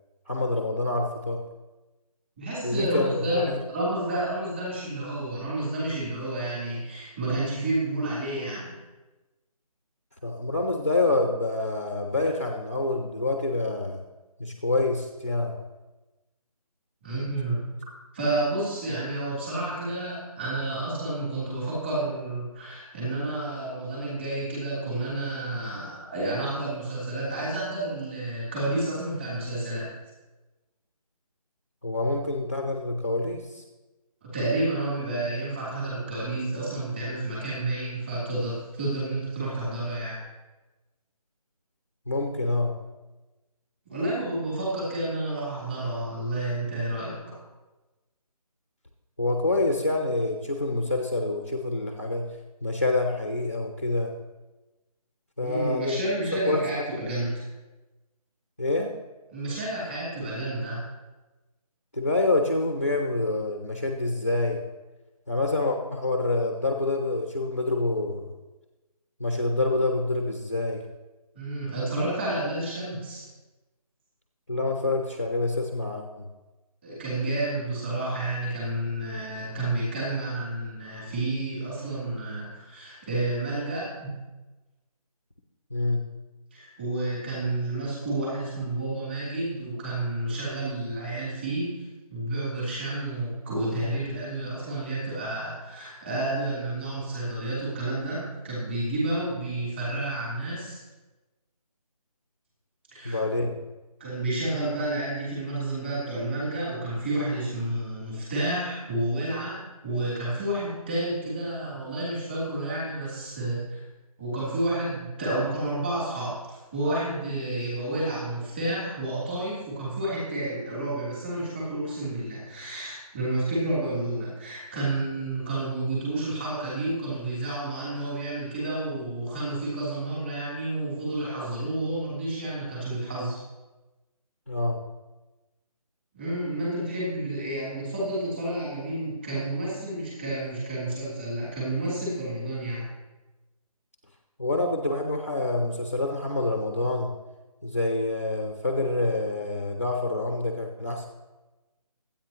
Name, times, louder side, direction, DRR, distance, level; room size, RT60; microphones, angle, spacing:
voice 1, 0.3-1.4 2.6-3.6 10.2-14.0 14.4-15.6 31.8-33.6 42.1-42.7 49.2-52.3 52.6-54.2 55.4-56.0 56.3-56.9 58.6-59.0 61.9-64.6 65.3-68.3 69.2-70.8 74.5-76.3 85.7-86.0 103.0-103.6 134.5-134.8 144.4-147.1 147.6-151.1, left 2 dB, 20° left, 3 dB, 0.5 m, -27 dB
voice 2, 2.4-8.8 17.0-17.7 18.1-29.9 34.2-40.2 43.9-47.1 55.4-57.3 59.3-60.8 71.3-73.2 76.8-84.2 86.5-91.8 92.1-100.8 102.9-103.2 104.0-113.8 114.2-133.4 136.1-142.9, right 2 dB, 15° right, -7 dB, 3.1 m, -30 dB
22.5 x 8.7 x 2.9 m, 1.1 s
figure-of-eight pair, 175°, 20 cm